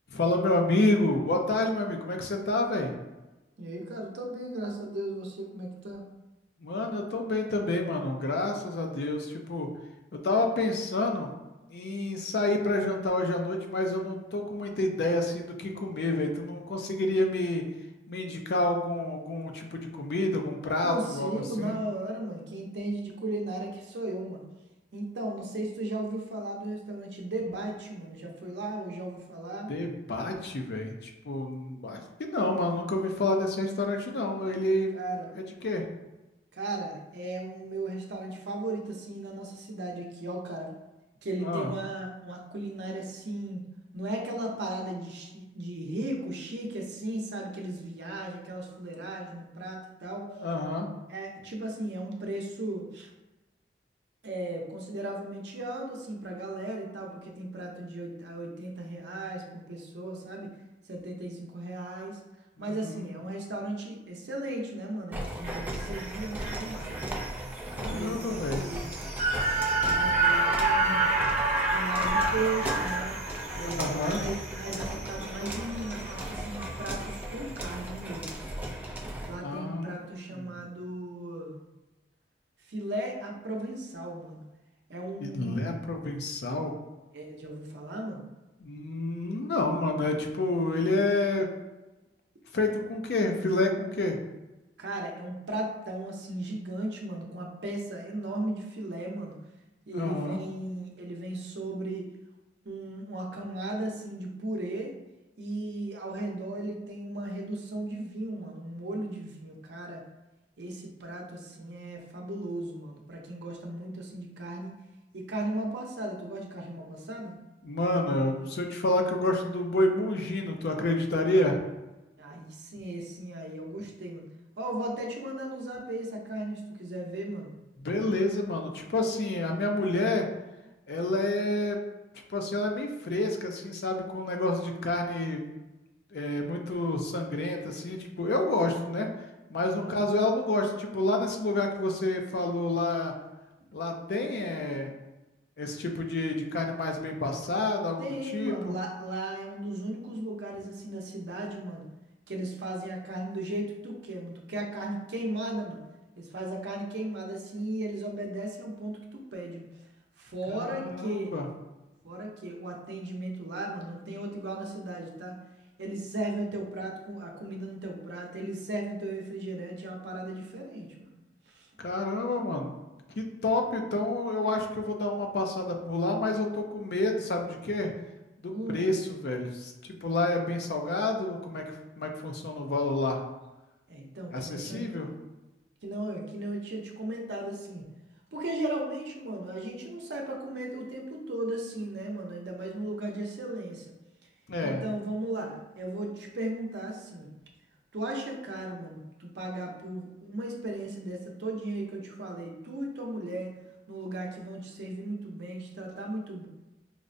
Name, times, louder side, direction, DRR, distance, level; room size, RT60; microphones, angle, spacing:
voice 1, 0.1-2.9 6.6-9.7 10.1-11.3 11.7-17.6 18.1-21.7 29.7-35.0 35.4-35.9 41.4-41.7 50.3-50.9 62.6-63.1 67.8-68.7 73.6-74.2 79.4-80.1 80.3-80.5 85.2-86.7 88.6-91.5 92.5-94.2 99.9-100.4 117.6-121.6 127.8-130.3 130.9-131.8 132.3-135.5 136.1-139.1 139.5-143.1 143.7-144.9 145.6-148.1 148.3-148.7 160.5-161.5 171.8-172.7 173.2-177.9 178.4-183.2 184.3-185.1 194.5-194.8, left 2 dB, 65° left, 3 dB, 0.5 m, -29 dB
voice 2, 3.6-6.0 20.8-24.4 24.9-29.7 34.9-35.3 36.5-40.7 41.2-43.6 43.9-50.3 51.1-53.1 54.2-60.5 60.9-62.2 62.6-67.1 67.9-69.0 69.8-71.2 71.7-73.2 73.5-78.8 79.3-81.6 82.6-84.4 84.9-85.9 87.1-88.2 94.8-99.3 99.9-102.1 102.6-104.9 105.4-110.0 110.6-114.7 115.1-117.3 122.2-124.2 124.6-127.5 139.7-140.0 148.0-151.8 152.3-155.8 156.2-159.7 160.2-161.4 162.0-165.4 165.8-171.1 171.5-171.7 178.5-178.8 183.9-184.8 185.8-187.8 188.3-193.9 194.6-197.3 197.9-203.5 203.9-206.5, right 1 dB, 85° right, 0 dB, 0.6 m, -36 dB
sound 1, 65.1-79.4, right 1 dB, 10° right, 0.3 m, -37 dB
sound 2, 65.4-77.8 78.1-78.2, right 2 dB, 40° right, 0.6 m, -30 dB
4.8 x 2.1 x 2.5 m, 1.0 s
head